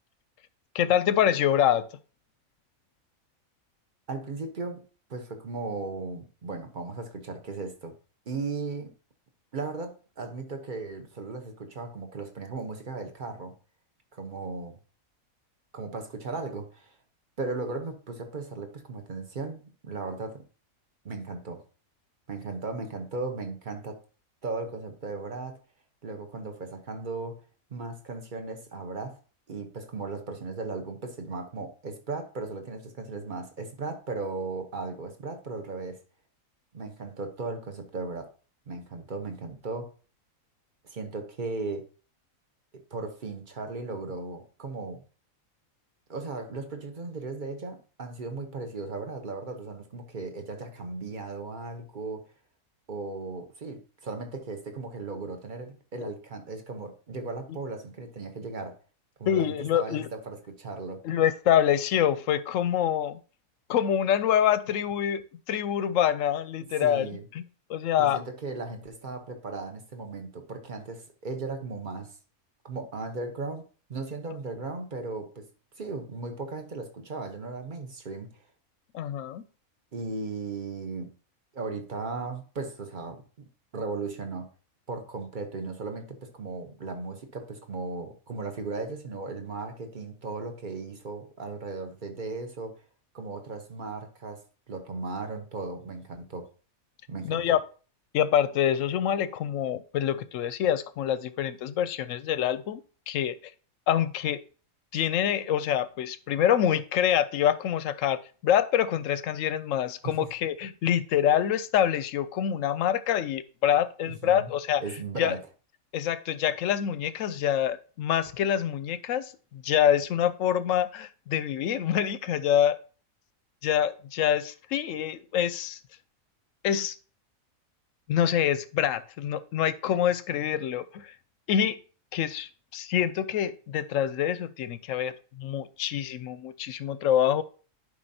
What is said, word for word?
¿Qué tal te pareció Brad? Al principio, pues fue como, bueno, vamos a escuchar qué es esto. Y la verdad, admito que solo las escuchaba como que los ponía como música del carro, como, como para escuchar algo. Pero luego me puse a prestarle pues como atención. La verdad, me encantó. Me encantó, me encantó, me encanta todo el concepto de Brad. Luego cuando fue sacando más canciones a Brad y pues como las versiones del álbum pues se llamaba como Es Brad, pero solo tiene tres canciones más. Es Brad, pero algo. Es Brad, pero al revés. Me encantó todo el concepto de Brad. Me encantó, me encantó. Siento que por fin Charlie logró como o sea, los proyectos anteriores de ella han sido muy parecidos a Brad, la verdad. O sea, no es como que ella haya cambiado algo o sí, solamente que este como que logró tener el alcance, es como llegó a la población que le tenía que llegar, como la gente Sí, lo, estaba lista para escucharlo. lo estableció, fue como, como una nueva tribu, tribu urbana, literal. Sí, O y sea, siento que la gente estaba preparada en este momento, porque antes ella era como más, como underground, no siendo underground, pero pues sí, muy poca gente la escuchaba, yo no era mainstream. ajá. Y ahorita, pues, o sea, revolucionó por completo. Y no solamente, pues, como la música, pues, como, como la figura de ella, sino el marketing, todo lo que hizo alrededor de, de eso, como otras marcas lo tomaron, todo. Me encantó. Me No, y, a- encantó. y aparte de eso, súmale como, pues lo que tú decías, como las diferentes versiones del álbum, que aunque tiene, o sea, pues primero muy creativa como sacar Brad, pero con tres canciones más, como que literal lo estableció como una marca y Brad es Brad, Ujú. o sea, Es ya, Brad. exacto, ya que las muñecas, ya, más que las muñecas, ya es una forma de vivir, marica, ya, ya, ya es, sí, es... Es no sé, es Brad, no, no hay cómo describirlo. Y que s- siento que detrás de eso tiene que haber muchísimo, muchísimo trabajo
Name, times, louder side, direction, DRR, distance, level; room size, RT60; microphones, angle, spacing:
voice 1, 0.7-1.9 59.3-60.1 61.0-63.2 63.7-67.1 67.4-67.5 67.7-68.2 78.9-79.4 97.2-97.6 98.1-102.8 103.1-103.4 103.9-104.4 104.9-114.8 115.2-115.4 115.9-122.8 123.6-125.8 126.6-126.9 128.1-131.1 131.5-131.8 132.1-137.4, left 10 dB, 70° left, 15 dB, 0.9 m, -26 dB
voice 2, 4.1-4.8 5.1-7.9 8.3-8.9 9.5-13.5 14.1-14.7 15.7-16.9 17.4-20.4 21.0-21.6 22.3-24.0 24.4-25.6 26.0-27.4 27.7-29.2 29.5-36.0 36.7-38.3 38.7-39.9 40.9-41.8 42.9-45.0 46.1-52.2 52.9-58.7 59.2-61.0 66.8-67.3 68.0-72.1 72.6-73.6 73.9-75.4 75.8-78.3 79.9-81.1 81.5-83.4 83.7-84.5 84.9-92.8 93.1-94.4 94.7-96.5 97.1-97.6 110.0-110.2 114.0-114.5 114.8-115.4, right 3 dB, 40° right, 6 dB, 1.1 m, -36 dB
11.0 x 5.1 x 2.8 m, 0.38 s
omnidirectional pair, 1.5 m